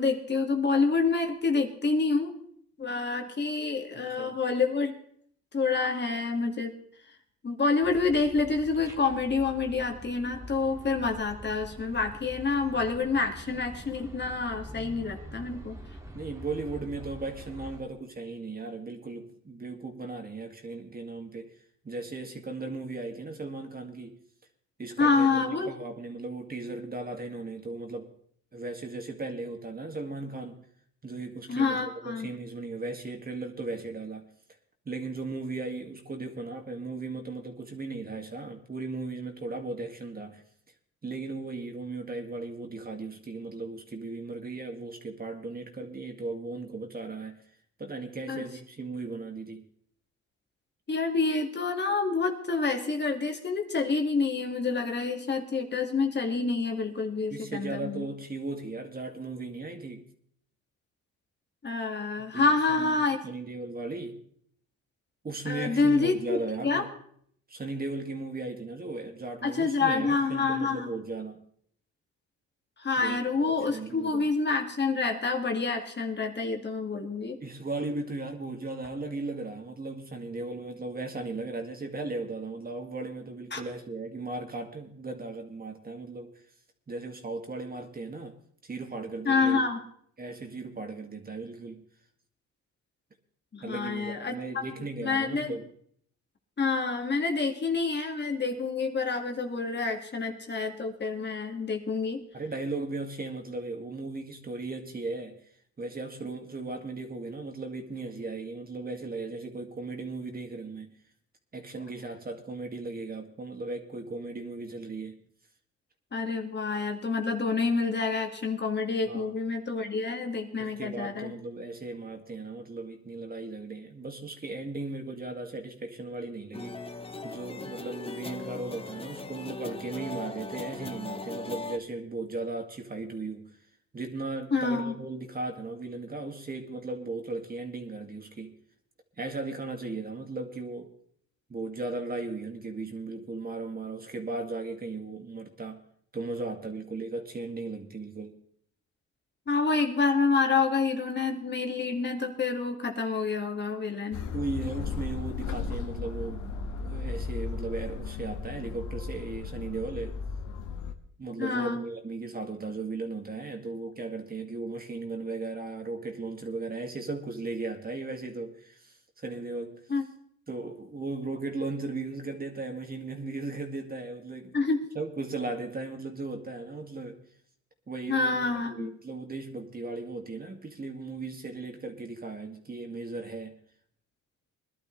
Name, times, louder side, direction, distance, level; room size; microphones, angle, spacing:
voice 1, 0.0-2.3 2.8-4.9 5.5-6.7 7.4-15.7 25.0-25.7 31.5-32.3 48.3-48.4 50.9-58.1 61.6-63.2 65.5-66.4 66.6-66.8 69.4-70.9 72.8-77.4 83.5-83.6 89.3-89.8 93.5-94.4 95.0-95.5 96.6-102.2 116.1-121.3 134.5-134.9 149.5-154.2 161.4-161.8 169.9-170.0 174.5-174.8 178.1-179.0, left 4 dB, 35° left, 2.0 m, -28 dB
voice 2, 3.9-4.4 16.1-21.5 21.8-24.2 24.8-28.1 28.5-30.6 31.0-34.3 34.9-40.4 41.0-47.4 47.8-49.6 57.3-60.1 62.3-64.2 65.2-66.9 67.5-71.4 73.0-74.3 77.4-86.3 86.9-88.3 88.6-89.6 90.2-91.8 93.6-95.7 102.3-105.4 105.8-111.0 111.5-115.2 119.0-119.4 120.6-126.8 127.2-133.5 133.9-138.6 139.2-140.9 141.5-145.8 146.1-148.3 154.3-156.5 156.8-160.2 161.2-169.8 170.5-174.6 175.0-177.2 177.9-183.6, right 3 dB, 30° right, 2.0 m, -37 dB
sound 1, 7.8-17.8, equal, 10° right, 2.0 m, -45 dB
sound 2, 126.5-131.8, left 3 dB, 20° left, 0.9 m, -39 dB
sound 3, 154.1-160.9, left 4 dB, 80° left, 1.3 m, -35 dB
21.5 x 11.5 x 3.2 m
cardioid pair, 90°, 30 cm